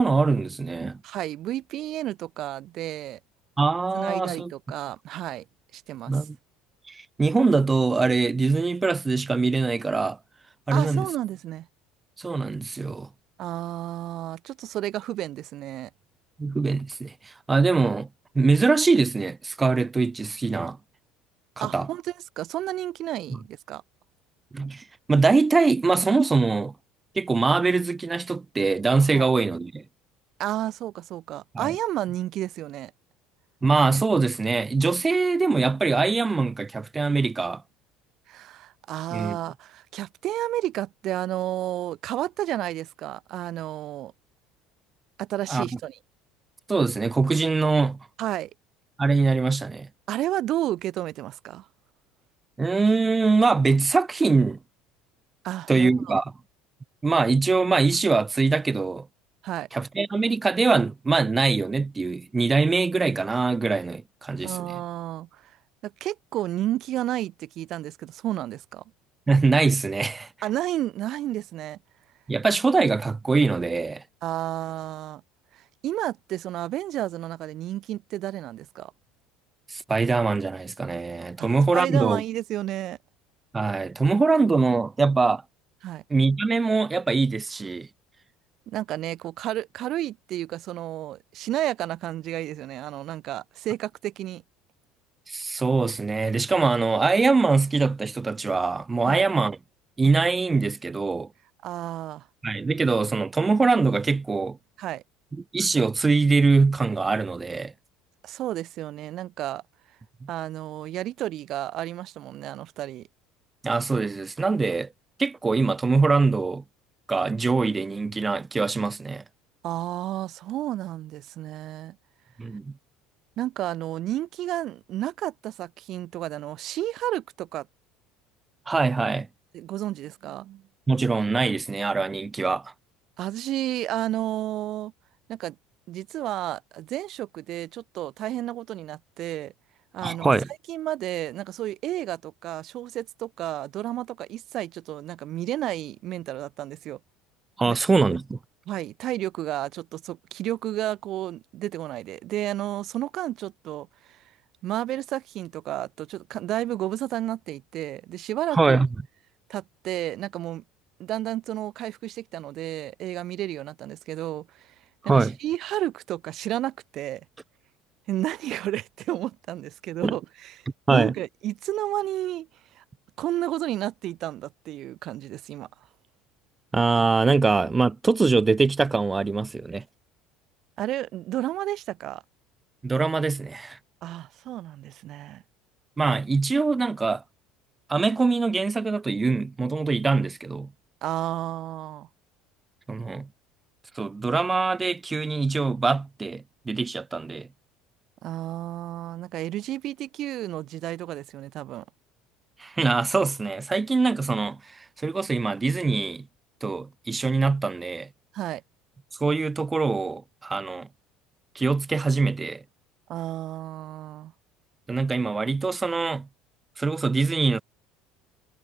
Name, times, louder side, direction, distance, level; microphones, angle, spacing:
voice 1, 0.0-1.0 3.6-4.5 6.1-6.4 6.9-10.2 10.7-11.1 12.2-13.1 16.4-18.1 18.4-20.8 21.6-21.9 24.5-26.7 27.2-29.8 31.6-31.7 33.6-37.6 39.1-39.4 45.5-45.7 46.7-48.0 49.0-49.9 52.6-54.6 55.7-56.3 57.0-59.1 59.7-64.7 69.3-70.3 72.3-74.0 79.7-82.2 83.5-85.4 86.1-87.9 95.3-99.6 100.0-101.3 102.4-104.6 105.4-107.7 113.6-114.9 115.2-116.6 117.1-119.2 122.4-122.7 128.7-129.3 130.9-132.7 140.0-140.5 147.6-148.4 158.5-158.9 165.0-165.4 170.0-170.2 170.9-171.1 176.7-179.8 182.8-183.8 186.0-187.2 187.9-190.7 192.9-193.3 194.0-197.5 202.6-204.6 205.0-206.3 206.6-208.1 209.2-210.9 211.6-212.6 214.9-216.3 216.8-217.6, right 4 dB, 20° right, 1.9 m, -23 dB
voice 2, 1.0-3.2 3.9-5.4 5.7-6.2 10.7-11.7 13.4-15.9 21.6-23.8 29.1-29.3 30.4-32.9 38.3-44.1 45.2-46.0 48.2-48.5 50.1-51.7 55.4-56.1 59.4-59.7 64.4-65.5 65.8-68.8 70.4-71.8 74.2-75.2 75.5-78.9 81.4-83.0 85.8-86.0 88.7-94.4 99.1-99.3 101.6-102.3 104.8-105.0 108.2-109.6 110.3-113.1 119.6-122.0 123.4-127.7 129.5-130.6 133.2-134.9 135.3-135.5 135.9-139.5 139.9-140.3 140.7-147.0 147.7-147.8 148.7-154.2 154.6-158.8 159.5-160.6 161.0-164.7 165.0-167.2 168.1-170.5 170.9-172.5 172.7-172.8 173.2-175.7 180.8-182.2 184.0-185.4 191.0-192.1 198.2-201.8 208.3-208.6 213.1-214.3, right 13 dB, 55° right, 6.8 m, -31 dB
supercardioid pair, 105°, 0 cm